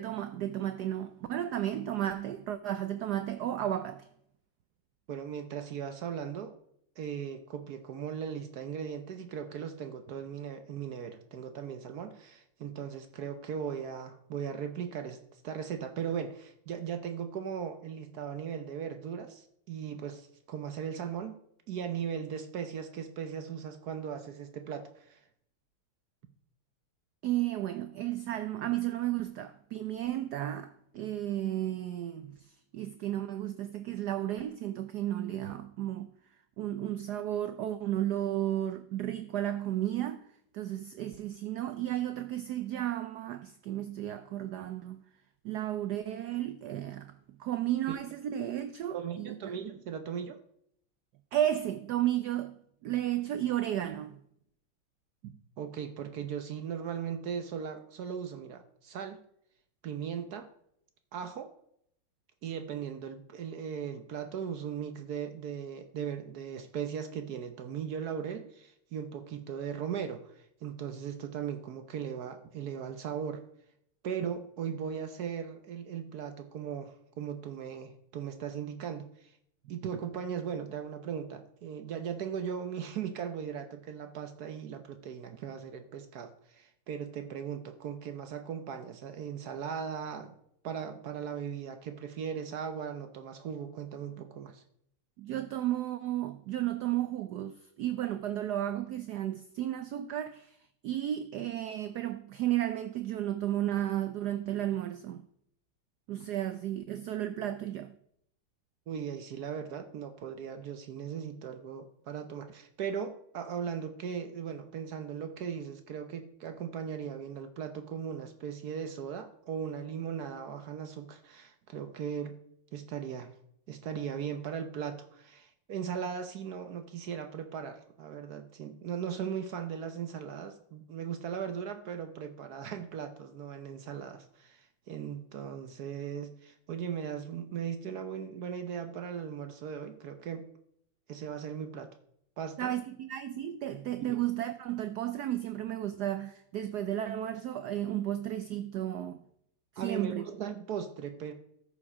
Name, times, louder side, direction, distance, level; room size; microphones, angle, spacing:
voice 1, 0.0-4.1 27.2-36.1 36.6-40.2 40.5-45.0 45.4-49.5 51.3-54.2 95.2-100.6 100.8-105.2 106.1-107.9 142.6-149.2 149.8-150.2, right 12 dB, 90° right, 0.8 m, -33 dB
voice 2, 5.1-6.6 7.0-21.4 21.7-25.2 47.9-48.0 48.9-50.4 55.2-59.2 59.8-60.5 61.1-61.5 62.4-73.4 74.0-79.3 79.6-90.3 90.6-94.6 108.9-122.3 122.7-123.3 123.7-140.5 141.1-142.0 142.4-142.8 144.0-144.2 149.8-151.3, right 7 dB, 65° right, 1.0 m, -38 dB
13.5 x 5.2 x 4.8 m
omnidirectional pair, 2.3 m